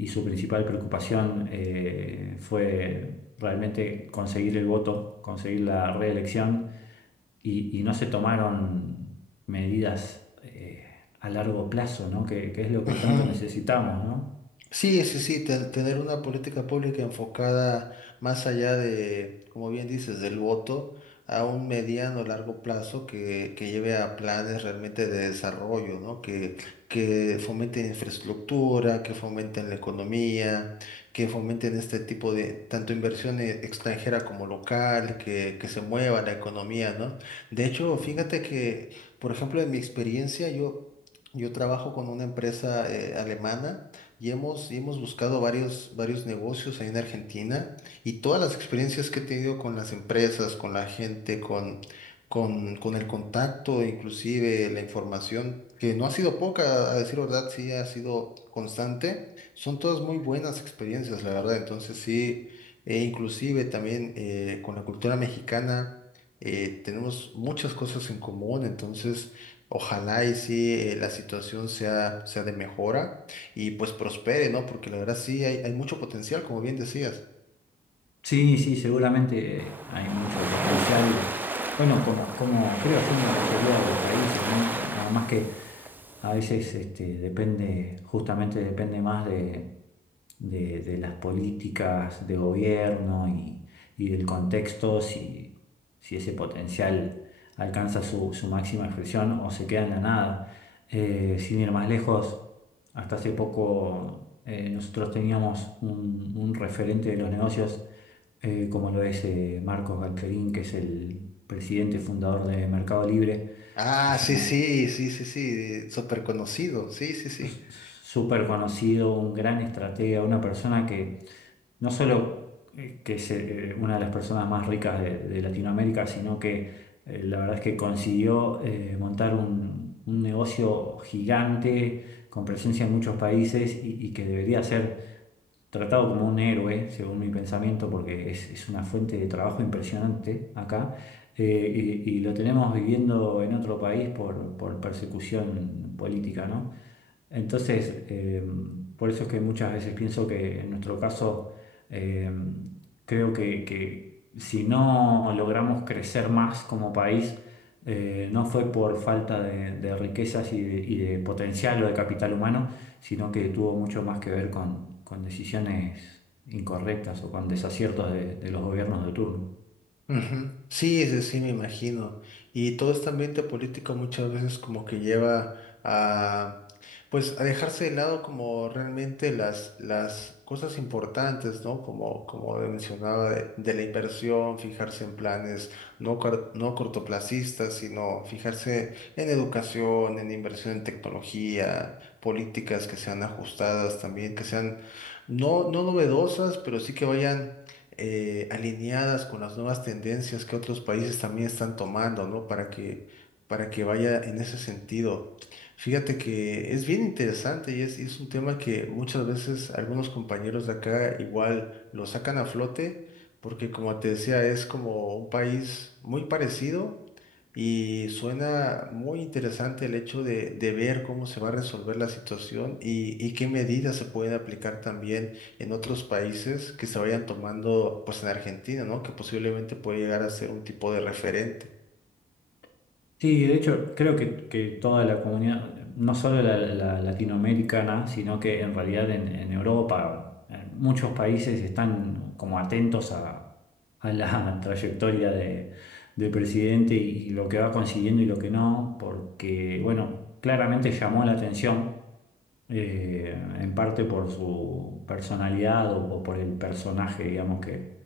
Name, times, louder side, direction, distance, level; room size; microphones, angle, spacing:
voice 1, 0.0-6.7 7.4-9.1 9.5-10.2 10.4-14.3 78.2-81.3 81.8-85.9 86.2-89.7 90.4-95.5 96.0-97.1 97.6-102.4 102.9-107.8 108.4-113.8 114.3-114.4 117.4-121.5 121.8-122.4 122.7-135.0 135.7-146.7 147.3-151.4 151.9-152.7 153.1-154.0 154.3-157.3 157.8-166.1 166.5-169.5 233.2-243.4 244.0-251.9 252.7-257.9, left 5 dB, 85° left, 0.8 m, -27 dB
voice 2, 12.9-13.3 14.7-40.7 41.3-58.2 58.5-65.9 66.4-77.2 113.8-117.9 170.1-176.5 176.8-205.2 205.5-211.6 211.9-216.9 217.5-231.7, left 5 dB, 50° left, 0.7 m, -29 dB
Waves surf, 79.6-86.4, right 2 dB, 10° right, 0.3 m, -31 dB
7.9 x 2.8 x 5.5 m
wide cardioid pair, 125°, 17 cm